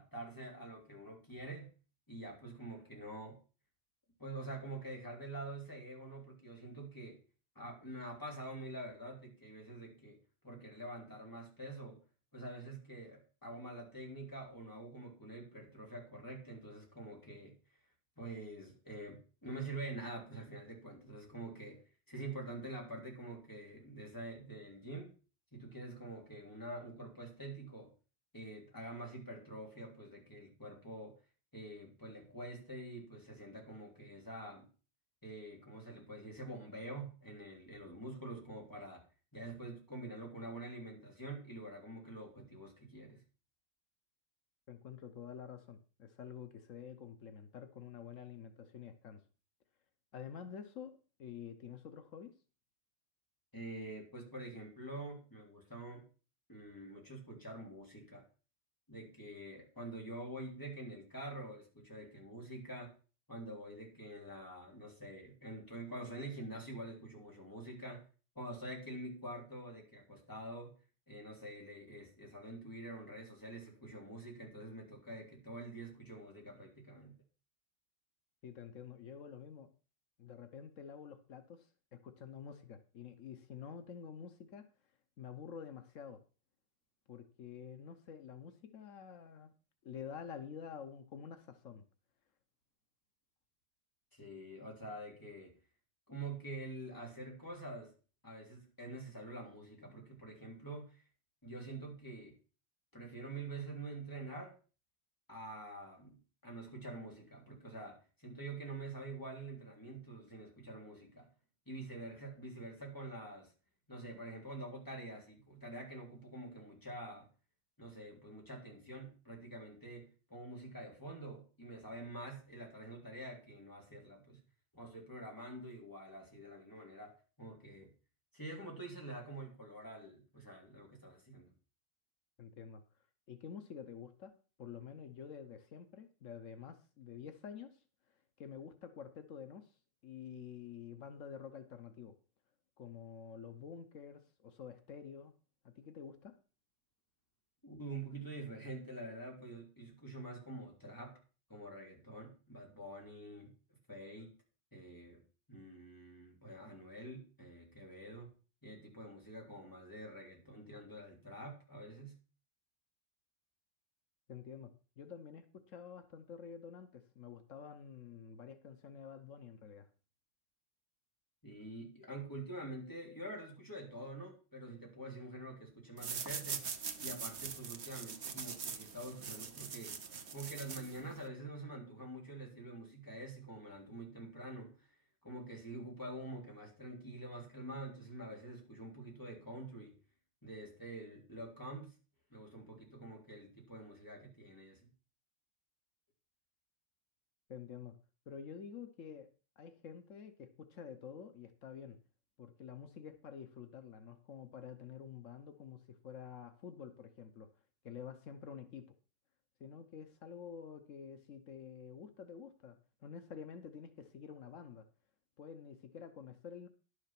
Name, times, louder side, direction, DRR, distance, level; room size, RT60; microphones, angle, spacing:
voice 1, 0.0-1.7 2.1-3.4 4.2-7.2 7.5-10.2 10.4-12.0 12.3-17.6 18.2-25.1 25.5-27.9 28.3-31.1 31.5-34.7 35.2-39.0 39.3-43.2 53.5-56.0 56.5-58.2 58.9-62.9 63.3-68.0 68.3-70.7 71.1-77.1 94.1-95.6 96.1-97.9 98.2-101.0 101.4-102.3 102.9-104.5 105.3-111.3 111.7-113.5 113.9-117.3 117.8-124.4 124.7-127.9 128.3-131.5 147.6-151.2 151.5-153.5 153.9-154.3 154.7-155.2 155.5-158.3 158.6-162.2 171.4-176.7 177.0-180.0 180.3-184.9 185.2-190.0 190.4-191.9 192.3-194.9, right 2 dB, 15° left, -1 dB, 3.4 m, -47 dB
voice 2, 44.7-49.2 50.1-52.3 78.4-79.7 80.2-84.7 85.2-86.2 87.1-89.5 89.8-91.9 132.4-132.8 133.3-134.3 134.6-137.8 138.4-139.7 140.0-142.1 142.8-145.3 145.6-146.4 164.3-169.9 197.5-198.0 198.3-199.3 199.6-202.0 202.4-207.5 207.8-209.0 209.6-212.8 213.0-214.9 215.4-216.7, left 7 dB, 85° left, 9 dB, 1.3 m, -49 dB
sound 1, 176.0-181.3, right 6 dB, 60° right, 1.3 m, -43 dB
11.0 x 6.5 x 5.9 m, 0.36 s
omnidirectional pair, 1.3 m